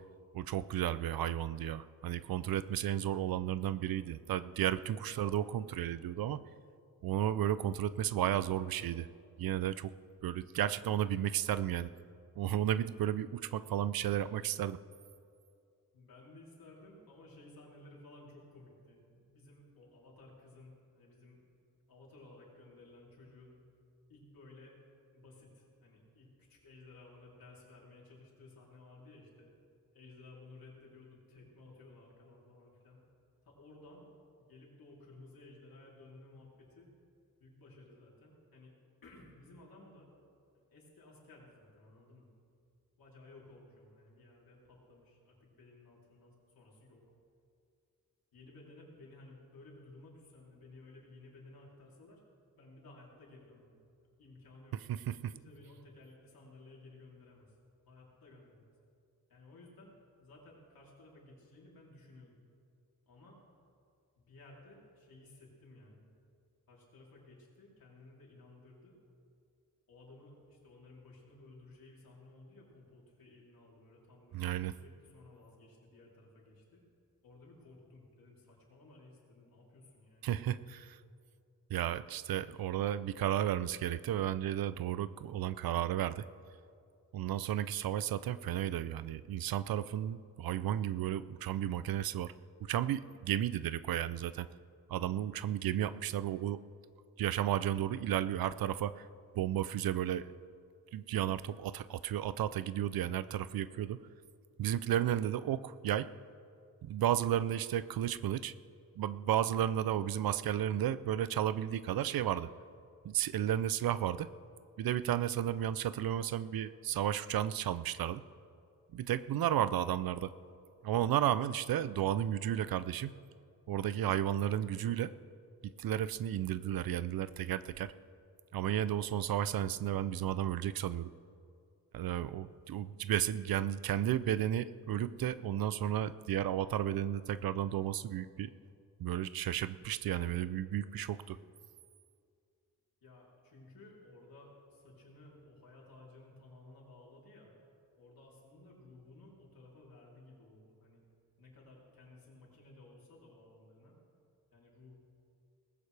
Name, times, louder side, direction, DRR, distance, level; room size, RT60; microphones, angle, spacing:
voice 1, 0.3-6.4 7.0-9.1 9.4-9.9 10.2-11.9 12.4-14.8 54.9-55.3 74.3-74.8 80.2-81.0 81.7-86.3 87.1-92.3 92.6-94.5 94.9-96.6 97.2-99.1 99.4-100.3 100.9-104.0 104.6-106.1 106.8-108.5 109.0-112.5 113.0-114.3 114.8-118.2 118.9-120.3 120.8-123.2 123.7-125.1 125.6-127.9 128.5-131.1 131.9-138.5 139.0-141.4, right 11 dB, 85° right, 16 dB, 0.5 m, -33 dB
voice 2, 15.9-21.4 21.9-23.6 24.1-24.8 25.1-29.5 29.9-33.0 33.4-34.0 34.4-36.9 37.4-38.7 39.0-40.1 40.5-42.3 43.0-47.0 48.3-52.2 52.6-53.8 54.2-54.8 55.3-57.6 57.8-58.7 59.3-62.4 63.0-63.4 64.1-66.1 66.7-69.0 69.9-76.8 77.2-80.3 143.0-147.5 147.9-151.0 151.4-154.0 154.5-155.0, left 2 dB, 85° left, -3 dB, 3.4 m, -57 dB
19.0 x 15.0 x 3.3 m, 2.4 s
wide cardioid pair, 95°, 35 cm